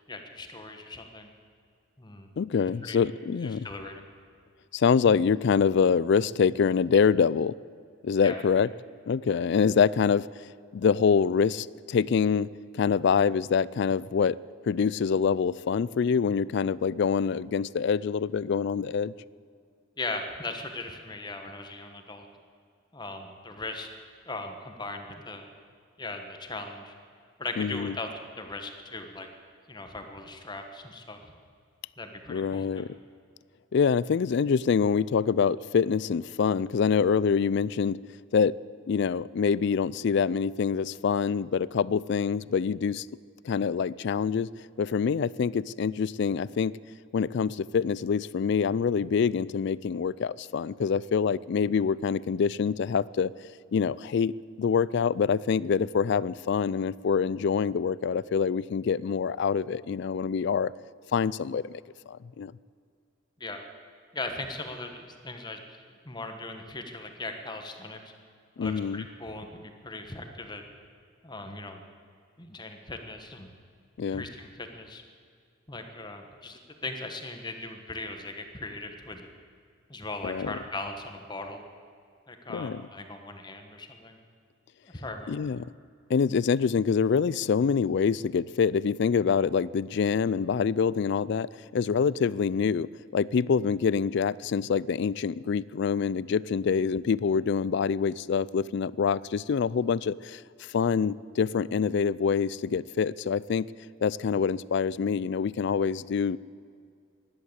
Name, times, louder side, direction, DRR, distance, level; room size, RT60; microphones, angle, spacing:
voice 1, 0.1-1.3 2.0-3.0 3.4-4.1 8.2-8.4 20.0-22.2 22.9-23.9 24.3-25.5 26.0-26.9 27.4-28.1 28.3-29.3 29.7-31.3 32.0-32.8 63.4-63.6 64.1-65.6 66.0-68.1 68.6-70.6 71.2-71.8 72.4-73.5 74.1-75.0 75.7-79.3 79.9-81.6 82.3-84.2 84.8-85.5 96.7-96.8, left 2 dB, 20° left, 5 dB, 1.3 m, -39 dB
voice 2, 2.4-3.7 4.7-7.5 8.0-8.7 9.1-10.5 10.7-14.4 14.7-19.1 27.6-28.0 32.3-32.9 33.7-38.0 38.3-38.5 38.9-43.1 43.4-44.5 44.8-46.8 47.1-53.3 53.7-60.7 61.1-61.8 62.1-62.5 68.6-69.0 74.0-74.3 80.2-80.5 82.5-82.8 85.3-85.7 86.1-103.7 104.0-106.4, left 6 dB, 55° left, 21 dB, 0.3 m, -25 dB
15.5 x 11.5 x 8.0 m, 2.3 s
head